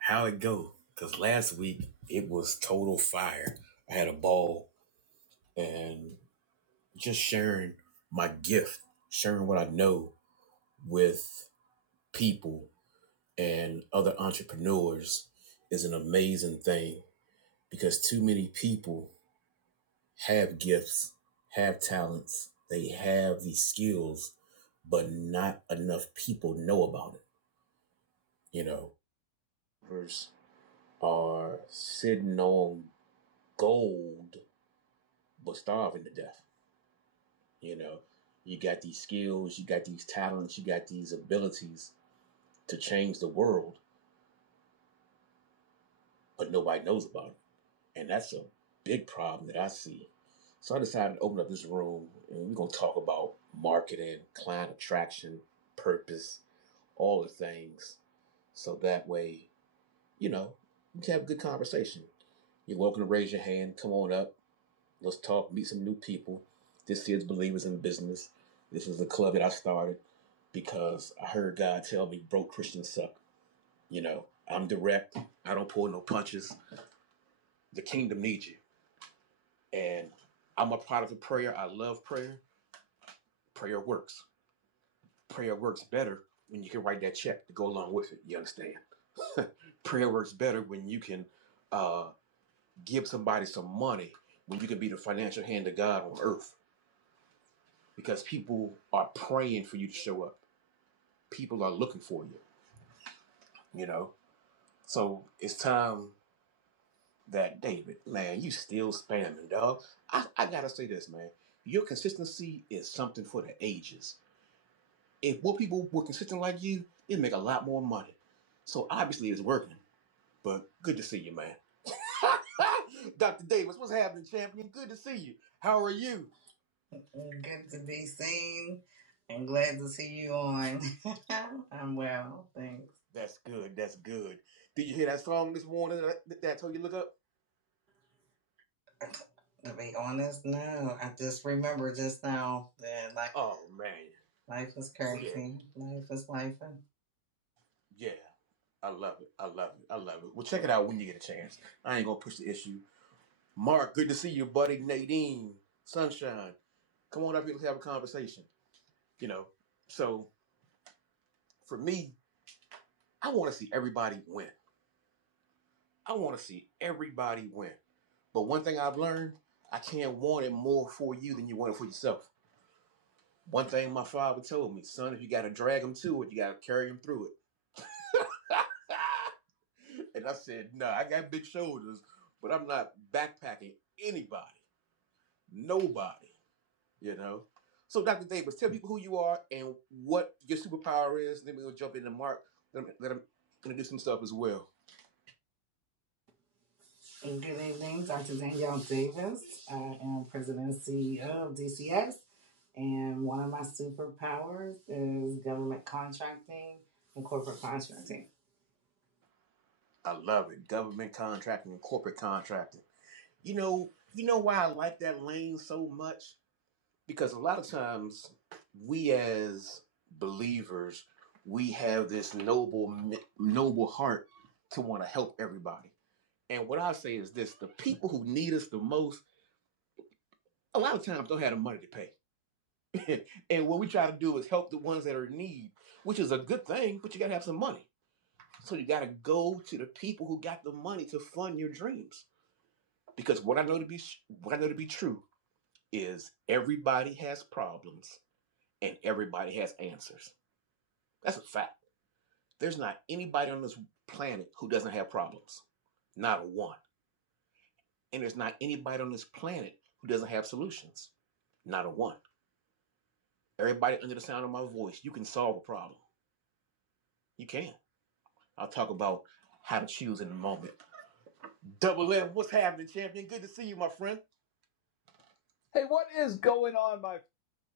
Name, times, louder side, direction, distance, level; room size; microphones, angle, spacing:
voice 1, 0.0-3.5 3.9-4.6 5.6-6.2 7.0-7.8 8.1-8.8 9.1-10.1 10.8-11.4 12.1-12.7 13.4-15.2 15.7-17.0 17.7-19.1 20.2-21.1 21.5-24.3 24.8-27.2 28.5-28.9 29.8-30.3 31.0-32.9 33.6-34.4 35.4-36.3 37.6-38.0 38.5-41.9 42.7-43.7 46.4-47.3 48.0-48.5 48.9-50.1 50.6-55.4 55.8-56.4 57.0-57.9 58.6-59.4 60.2-60.5 60.9-62.1 62.7-64.3 65.0-66.4 66.9-68.3 68.7-70.0 70.5-73.1 73.9-76.9 77.7-78.6 79.0-79.1 79.7-80.1 80.6-82.4 83.1-83.2 83.6-84.2 85.3-86.2 86.5-88.8 89.2-91.3 91.7-92.1 92.8-94.2 94.5-96.5 98.0-100.3 101.3-102.4 103.0-103.2 103.7-104.1 104.9-106.1 107.3-111.3 111.7-114.1 115.2-116.8 117.1-118.1 118.7-119.8 120.4-121.6 121.8-125.3 125.6-126.3 133.1-134.4 134.8-137.1 143.3-144.1 145.2-145.4 148.0-148.3 148.8-152.8 153.6-155.6 155.9-156.5 157.1-158.4 159.2-159.5 159.9-160.3 161.7-162.1 162.7-162.8 163.2-164.5 166.1-167.8 168.3-169.3 169.7-172.2 173.5-177.3 177.8-179.3 179.8-182.0 182.4-183.7 184.0-184.5 185.5-186.2 187.0-187.4 187.9-192.4 192.7-193.2 193.6-195.0 210.0-212.8 213.1-213.9 214.1-216.3 217.1-219.8 220.1-221.0 221.5-224.2 224.7-225.8 226.5-229.2 230.7-232.1 232.9-237.8 238.6-242.2 243.2-245.2 245.9-248.2 248.8-250.3 251.2-251.7 252.6-255.6 256.2-256.8 258.1-259.7 260.0-261.1 261.7-262.2 263.6-265.9 267.4-267.8 268.6-269.2 269.6-271.1 271.4-274.2, right 7 dB, 85° right, 1.8 m, -33 dB
voice 2, 126.9-129.0 129.3-132.9 139.0-139.2 139.6-143.3 144.5-146.8 197.0-202.2 202.7-206.8 207.2-208.2, right 3 dB, 65° right, 2.4 m, -36 dB
voice 3, 275.7-277.3, left 12 dB, 80° left, 1.2 m, -29 dB
8.7 x 3.8 x 4.3 m
omnidirectional pair, 1.9 m